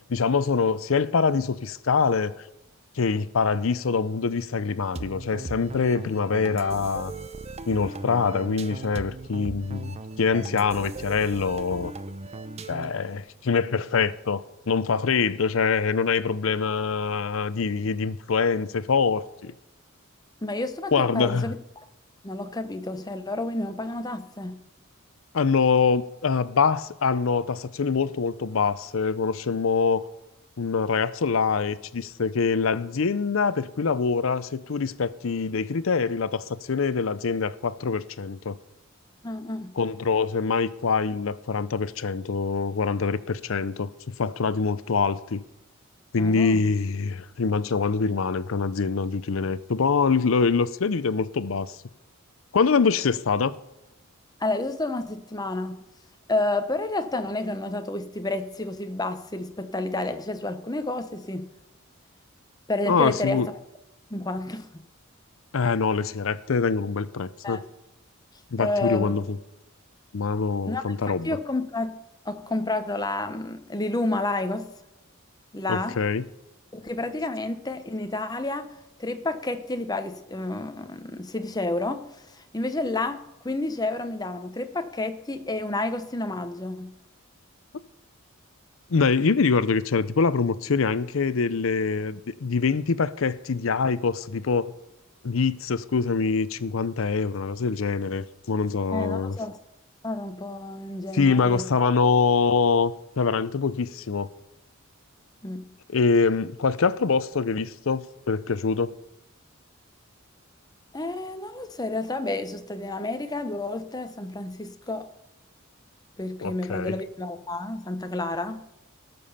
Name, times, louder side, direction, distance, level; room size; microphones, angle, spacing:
voice 1, 0.1-2.3 3.0-7.1 7.7-11.9 12.7-19.5 20.9-21.5 25.3-30.0 30.6-38.6 39.8-43.9 44.2-45.4 46.1-51.7 52.5-53.5 62.9-63.5 65.5-67.6 68.5-69.2 70.1-71.4 75.7-76.2 88.9-94.7 95.2-99.4 101.1-104.3 105.9-108.9 116.4-117.0, left 5 dB, 70° left, 0.6 m, -24 dB
sound 1, 5.0-13.1, right 3 dB, 30° right, 0.6 m, -38 dB
voice 2, 20.4-21.6 22.2-24.6 39.2-39.7 46.2-46.6 54.4-55.8 56.3-61.5 62.7-63.4 64.1-64.8 67.4-67.6 68.6-69.1 70.6-71.9 72.2-74.7 75.5-76.0 76.7-78.7 79.0-82.1 82.3-86.9 98.9-99.6 100.0-101.7 105.4-105.6 110.9-115.1 116.2-118.6, left 2 dB, 20° left, 0.8 m, -30 dB
18.0 x 6.9 x 5.6 m
head